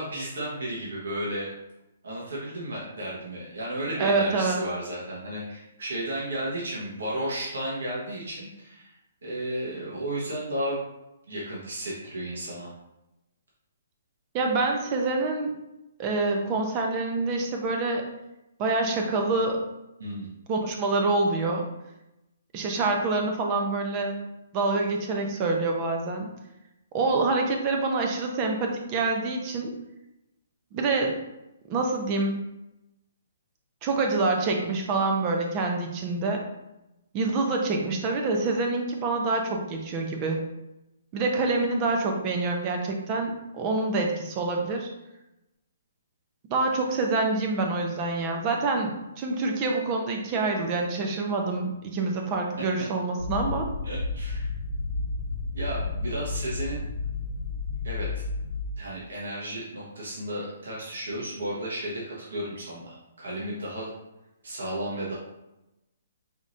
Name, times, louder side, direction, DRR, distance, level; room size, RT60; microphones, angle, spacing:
voice 1, 0.0-1.5 2.0-8.9 9.2-10.8 11.3-12.7 20.0-20.3 52.6-52.7 53.8-54.5 55.5-56.9 57.8-58.2 58.8-63.9 64.4-65.1, right 1 dB, 90° right, -5 dB, 1.3 m, -33 dB
voice 2, 4.0-4.6 14.3-15.5 16.0-18.0 18.6-19.6 20.5-21.6 22.5-24.2 24.5-26.3 26.9-29.7 30.7-31.2 31.7-32.4 33.8-36.4 37.1-40.4 41.1-44.9 46.5-53.7, right 3 dB, 20° right, 2 dB, 0.5 m, -26 dB
sound 1, 53.2-58.7, left 3 dB, 85° left, 0.8 m, -31 dB
5.0 x 3.1 x 2.7 m, 0.93 s
hypercardioid pair, 175°, 0 cm